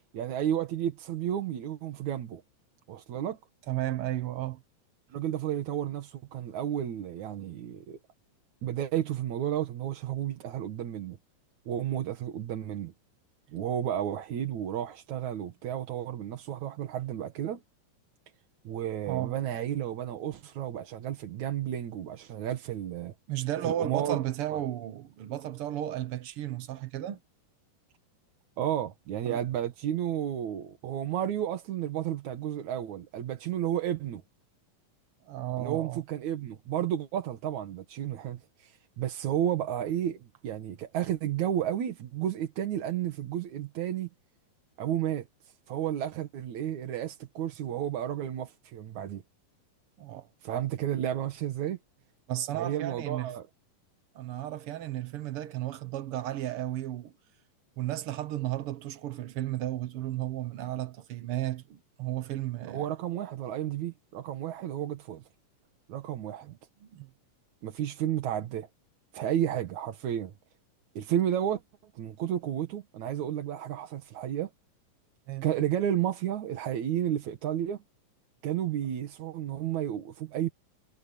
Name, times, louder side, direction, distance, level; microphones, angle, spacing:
voice 1, 0.1-2.4 2.9-3.4 5.1-8.0 8.6-11.2 11.7-12.9 13.5-17.6 18.6-23.1 23.6-24.2 28.6-34.2 35.6-44.1 44.8-49.2 50.4-51.8 52.5-53.5 62.7-65.2 65.9-66.6 67.6-68.7 69.1-70.3 71.0-74.5 75.4-77.8 78.4-80.5, right 10 dB, 60° right, 2.7 m, -32 dB
voice 2, 3.7-4.6 19.1-19.4 23.3-27.2 29.2-29.4 35.2-36.0 50.0-50.3 52.3-53.3 54.1-57.1 57.8-62.9 66.8-67.1 75.3-75.5, right 13 dB, 80° right, 1.2 m, -34 dB
omnidirectional pair, 3.9 m